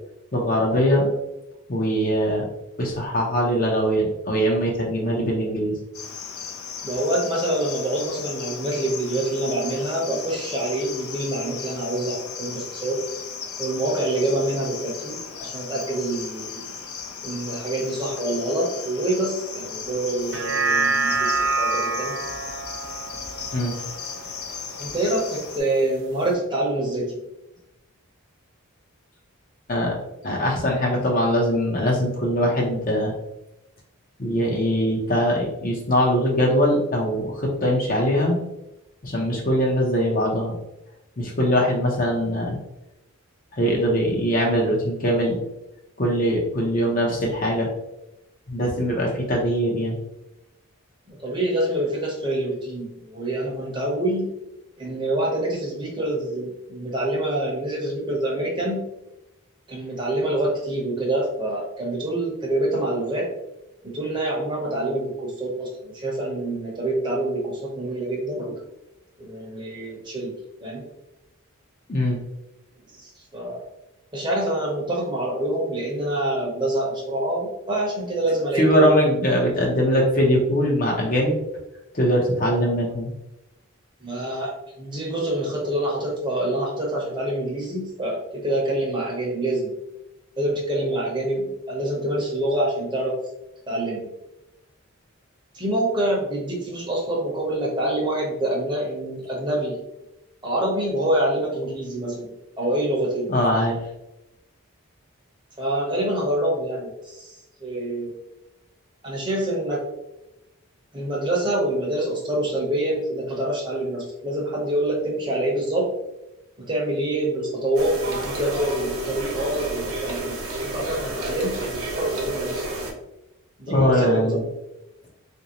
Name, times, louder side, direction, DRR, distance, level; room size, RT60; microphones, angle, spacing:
voice 1, 0.3-1.1 1.7-2.4 2.8-5.7 23.5-23.7 29.7-30.0 30.2-33.1 34.2-38.4 39.0-40.5 41.2-42.6 43.5-45.4 46.0-47.7 48.5-50.0 71.9-72.2 78.5-81.4 81.9-83.1 103.3-103.8 123.7-124.4, equal, 40° left, -2 dB, 0.6 m, -21 dB
Cricket, 5.9-25.6, left 6 dB, 75° left, 0.6 m, -36 dB
voice 2, 6.8-13.0 13.6-16.7 17.2-22.2 24.8-27.1 51.1-54.4 54.8-58.9 59.7-63.3 63.8-68.6 69.2-70.3 70.6-70.8 72.9-73.6 74.1-78.9 84.0-89.7 90.4-93.2 93.7-94.1 95.5-99.8 100.4-103.3 105.6-107.3 107.6-108.1 109.0-109.8 110.9-115.9 116.7-122.7 123.6-124.4, right 1 dB, 20° right, -3 dB, 0.8 m, -26 dB
sound 1, 20.2-24.8 25.2-25.3, right 3 dB, 50° right, 0.4 m, -26 dB
sound 2, 117.8-122.9, right 2 dB, 80° right, 0.8 m, -30 dB
4.0 x 2.6 x 2.8 m, 0.91 s
head